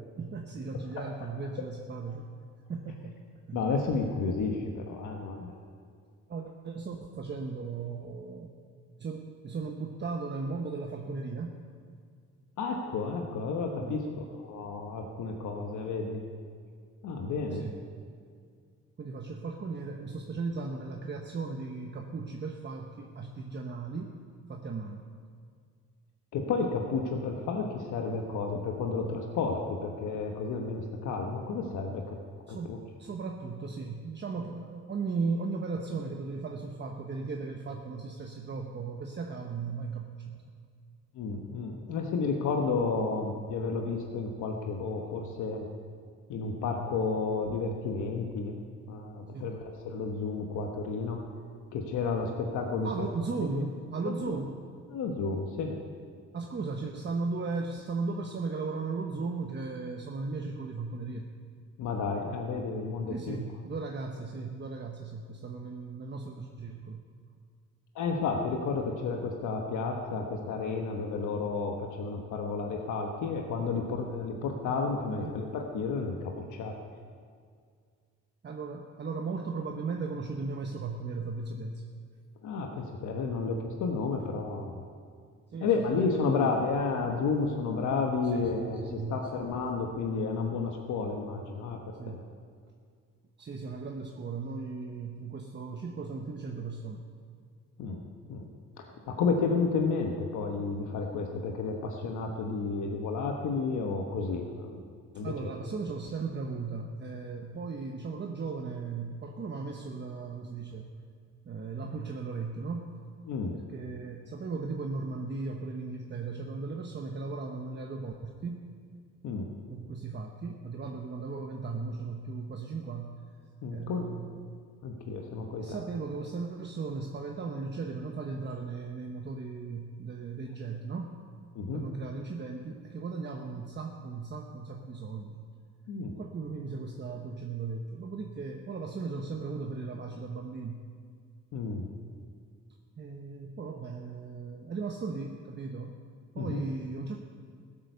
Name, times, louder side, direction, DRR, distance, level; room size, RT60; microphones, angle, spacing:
voice 1, 0.2-2.3 2.7-3.2 3.5-3.6 6.3-8.5 9.0-11.5 13.8-14.0 17.5-17.8 19.0-24.1 24.5-25.1 32.5-40.5 49.3-49.6 52.8-54.7 56.3-61.3 63.1-67.1 75.1-75.4 78.4-81.8 85.5-86.6 88.3-89.3 92.0-92.2 93.4-97.0 105.1-110.9 111.4-112.9 113.5-118.6 119.7-123.1 123.7-124.5 125.6-131.1 131.7-135.4 136.1-140.8 143.0-146.0 146.3-147.2, right 4 dB, 35° right, 2 dB, 1.1 m, -37 dB
voice 2, 3.5-5.6 12.6-16.2 17.0-17.7 26.3-32.2 32.5-32.8 41.1-45.7 46.3-48.6 48.9-51.3 51.7-53.1 53.5-53.7 54.0-54.4 54.9-55.8 61.8-63.4 67.9-76.7 82.4-84.8 85.6-92.2 97.8-98.0 98.3-98.5 98.8-104.8 105.1-105.5 113.3-113.6 119.2-119.5 123.6-124.1 124.8-125.8 131.5-131.8 135.9-136.2 141.5-141.9 146.4-146.6, left 4 dB, 80° left, 2 dB, 1.3 m, -32 dB
15.0 x 8.9 x 6.7 m, 2.1 s
cardioid pair, 90°, 30 cm